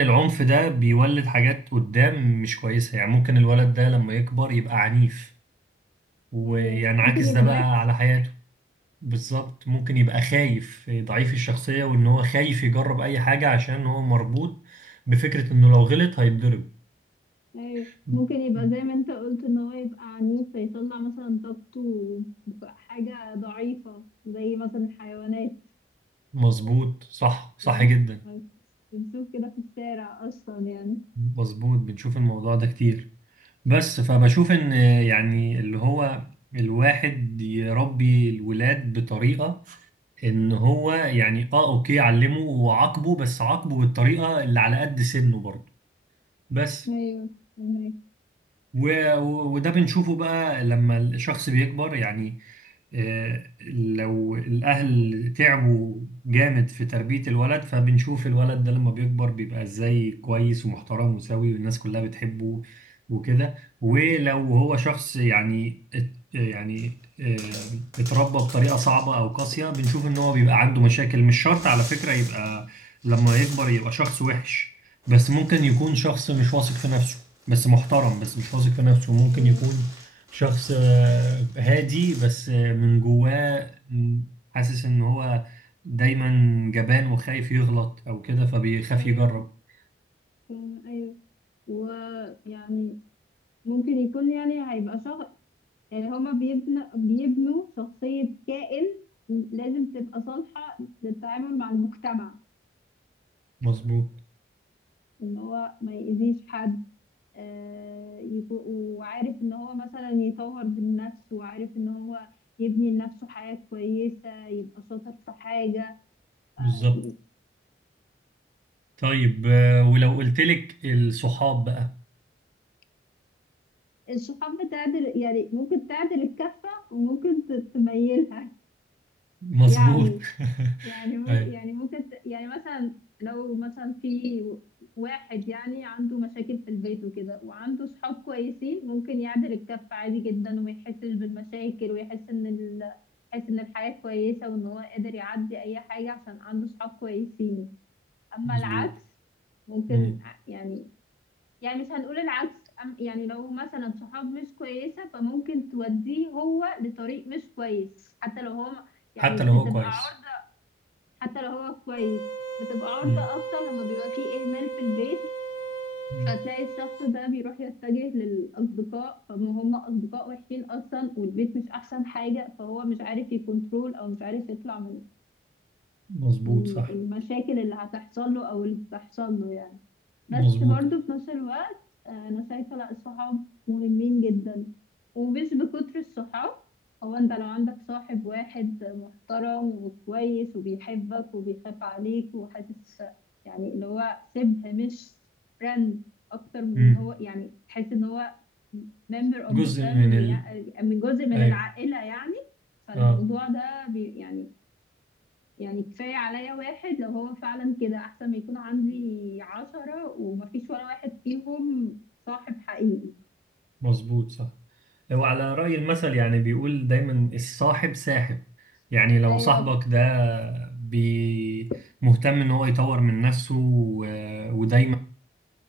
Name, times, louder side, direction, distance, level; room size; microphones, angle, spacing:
voice 1, 0.0-5.3 6.3-8.3 9.0-16.7 18.1-18.2 18.6-18.7 26.3-28.2 31.2-33.0 33.6-36.2 36.5-39.8 40.2-45.6 46.5-46.9 48.7-52.4 52.9-63.6 63.8-74.7 75.1-77.2 77.5-79.9 80.3-84.3 84.5-85.5 85.8-89.5 103.6-104.1 116.6-117.0 119.0-121.9 129.4-131.5 148.4-148.9 149.9-150.2 159.2-160.1 163.0-163.2 166.1-166.3 176.1-176.9 180.3-180.8 196.7-197.0 199.5-200.4 201.3-201.5 202.9-203.2 213.8-214.5 215.1-218.4 218.9-221.7 222.0-224.9, right 3 dB, 45° right, 0.4 m, -21 dB
voice 2, 6.4-7.6 8.1-8.2 17.5-17.9 18.1-22.3 22.6-25.5 27.6-27.9 28.3-28.4 28.9-29.5 29.8-31.0 46.9-47.3 47.6-47.9 79.2-79.6 88.9-89.5 90.5-91.1 91.7-92.9 93.6-95.3 95.9-102.4 105.2-106.8 107.3-112.3 112.6-115.9 116.6-117.1 124.1-128.5 129.7-130.2 130.8-132.9 133.2-134.6 135.0-143.0 143.3-147.7 148.3-148.9 149.7-150.9 151.6-152.5 152.8-157.9 158.2-158.8 159.2-160.4 161.2-162.2 162.6-165.2 166.3-175.0 176.4-179.8 180.3-181.7 182.1-183.4 183.7-184.7 185.2-186.5 187.0-192.7 193.0-193.1 193.5-195.1 195.6-196.0 196.3-198.3 198.7-202.4 202.9-204.5 205.6-211.9 212.3-213.1 219.2-219.6, left 4 dB, 55° left, 0.3 m, -30 dB
sound 1, 66.8-67.0 67.4-70.5 71.5-72.7 73.0-74.3 75.0-76.0 76.3-82.2, right 1 dB, 20° right, 1.1 m, -42 dB
sound 2, 162.0-167.0, right 6 dB, 15° left, 1.5 m, -34 dB
4.7 x 4.2 x 5.5 m
head